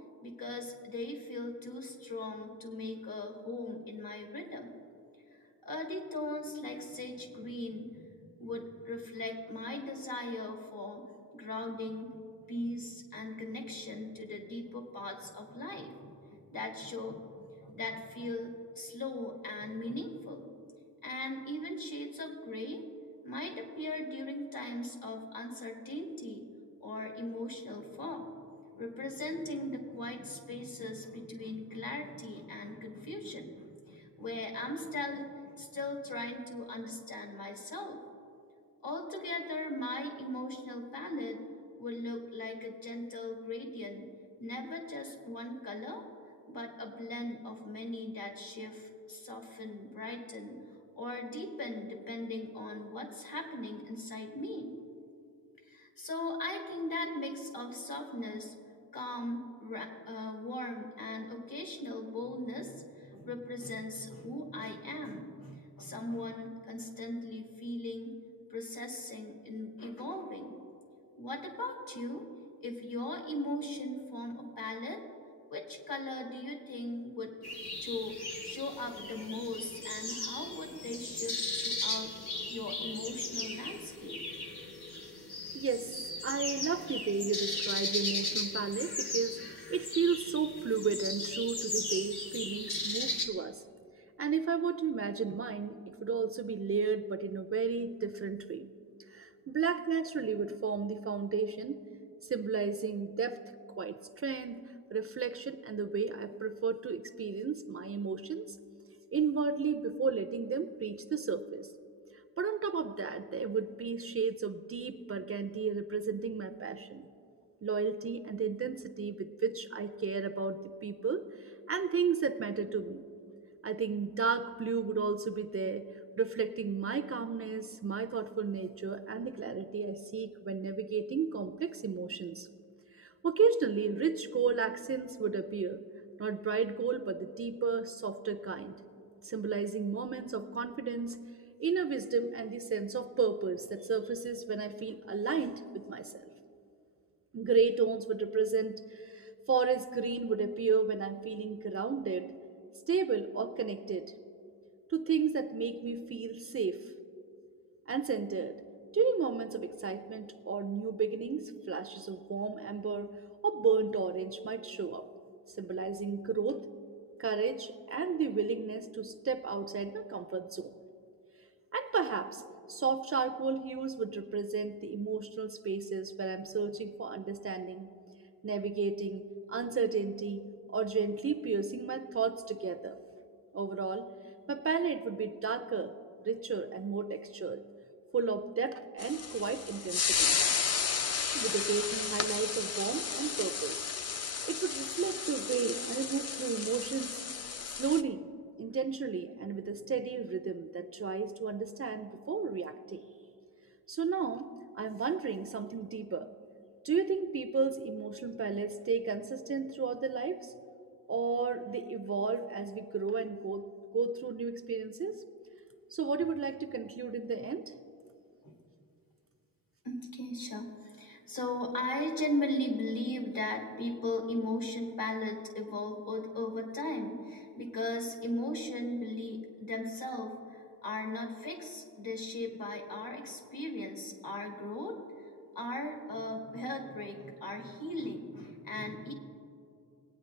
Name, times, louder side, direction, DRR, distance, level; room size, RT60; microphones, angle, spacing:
voice 1, 0.2-4.8 5.3-11.1 11.3-12.2 12.4-20.5 21.0-22.8 23.2-26.5 26.8-28.3 28.7-38.0 38.8-41.4 41.8-44.1 44.4-46.0 46.5-50.6 51.0-54.7 55.7-58.5 58.9-68.1 68.5-70.6 71.2-72.2 72.6-75.1 75.5-77.3 77.6-84.2 218.4-218.6 219.8-235.3 235.6-239.1, left 1 dB, 60° left, 2 dB, 1.8 m, -39 dB
sound 1, 77.4-93.3, left 2 dB, 85° left, 1.4 m, -37 dB
voice 2, 85.5-93.6 94.2-98.7 99.1-101.8 102.2-103.4 103.8-104.6 104.9-108.6 109.1-111.7 112.4-117.1 117.6-123.0 123.6-125.9 126.2-132.5 133.0-135.8 136.2-138.7 139.2-141.2 141.6-146.2 147.3-152.3 152.9-154.1 154.9-156.9 157.9-158.6 158.9-163.2 163.4-165.1 165.6-166.7 167.2-170.7 171.7-172.4 172.7-177.9 178.4-180.4 180.7-183.0 183.5-184.1 184.5-185.9 186.2-187.6 188.1-190.4 191.3-193.9 194.5-197.2 197.8-198.3 198.6-203.0 203.9-204.5 204.7-206.3 206.8-210.5 211.1-215.2 215.9-217.7, right 5 dB, 40° right, 11 dB, 0.4 m, -33 dB
sound 2, 189.0-198.0, left 6 dB, 45° left, 0.5 m, -33 dB
21.0 x 8.9 x 3.2 m, 2.5 s
wide cardioid pair, 120°, 37 cm